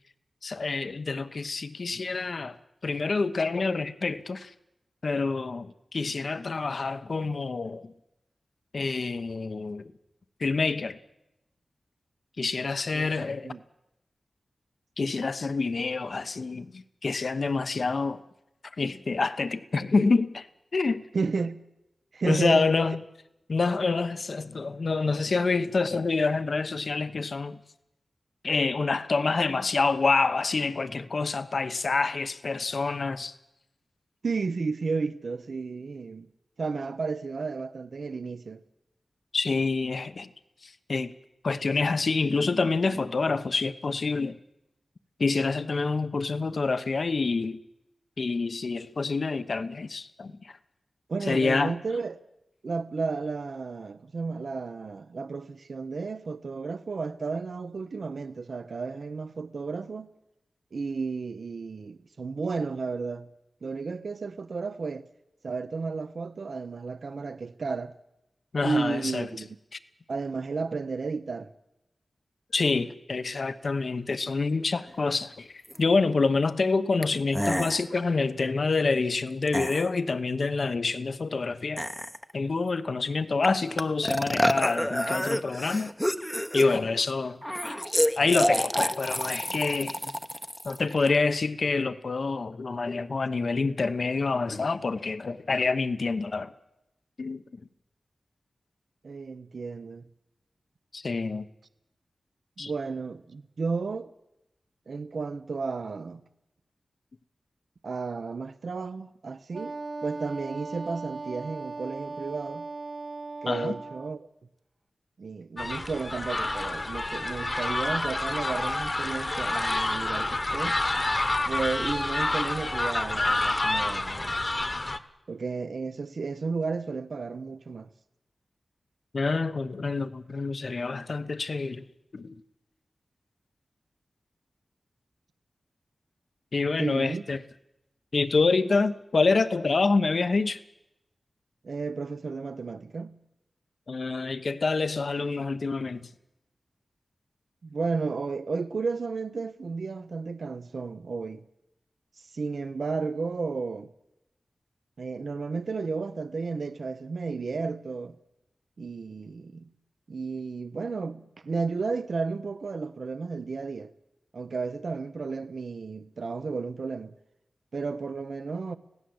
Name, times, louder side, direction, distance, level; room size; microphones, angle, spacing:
voice 1, 0.4-2.6 2.8-4.5 5.0-7.9 8.7-9.9 10.4-11.0 12.4-13.5 15.0-18.2 18.8-20.5 20.7-21.0 22.2-23.0 23.5-27.6 28.4-33.3 39.3-40.3 40.6-41.1 41.4-44.4 45.2-47.6 48.2-50.5 51.3-51.7 68.5-69.3 69.7-69.8 72.5-75.5 75.8-81.8 82.3-85.9 86.5-87.8 88.2-90.0 90.6-96.5 97.2-97.4 100.9-101.5 102.6-102.7 113.5-113.8 129.1-131.8 132.1-132.3 136.5-137.4 138.1-140.6 143.9-146.1, left 4 dB, 60° left, 1.0 m, -27 dB
voice 2, 21.1-21.6 22.1-22.7 34.2-36.3 36.6-38.6 51.1-52.2 52.6-60.1 60.7-63.3 63.6-65.1 65.4-68.0 68.6-69.6 70.1-71.5 99.0-100.1 102.6-104.1 104.9-106.2 107.8-109.8 110.0-112.7 113.4-114.3 115.2-120.8 121.4-124.3 125.3-127.9 136.8-137.2 141.6-143.2 147.6-151.5 152.2-153.9 155.0-158.2 158.8-159.7 160.1-163.9 164.3-167.1 167.7-168.8, right 4 dB, 70° right, 0.8 m, -33 dB
sound 1, 75.7-75.8 77.0-77.1 77.3-77.8 79.5-79.9 81.8-82.3 83.4-83.5 83.8-86.9 87.4-91.2, equal, 5° left, 0.8 m, -28 dB
Wind instrument woodwind instrument, 109.5-114.2, right 3 dB, 50° right, 1.0 m, -38 dB
sound 2, 115.6-125.0, left 2 dB, 30° left, 1.3 m, -28 dB
25.5 x 17.0 x 7.9 m
wide cardioid pair, 110°, 0 cm